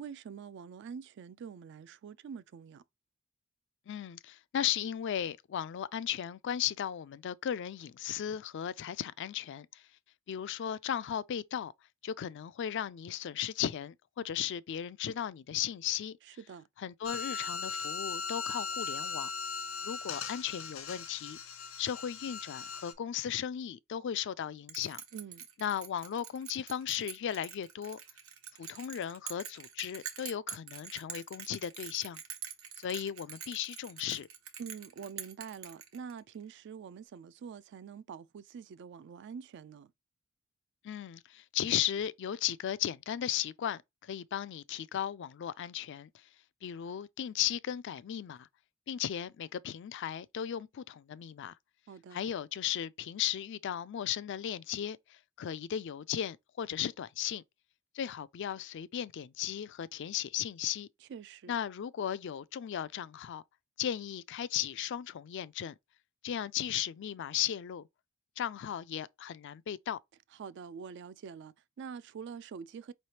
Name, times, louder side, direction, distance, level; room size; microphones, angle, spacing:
voice 1, 0.0-2.8 16.2-16.7 25.1-25.5 34.6-39.9 51.9-52.2 61.1-61.5 70.4-72.9, right 6 dB, 55° right, 0.3 m, -45 dB
voice 2, 3.9-9.9 10.3-11.7 12.0-16.2 16.8-19.3 19.8-21.4 21.8-25.0 25.6-28.0 28.6-32.2 32.8-34.3 40.8-46.3 46.6-48.5 48.9-51.5 52.1-57.4 57.9-60.9 61.5-63.4 63.8-65.8 66.2-67.9 68.4-70.0, left 10 dB, 60° left, 0.3 m, -36 dB
sound 1, 17.0-22.9, left 5 dB, 75° left, 0.8 m, -39 dB
Bell, 24.7-36.3, right 9 dB, 80° right, 1.0 m, -45 dB
4.8 x 3.2 x 2.8 m
head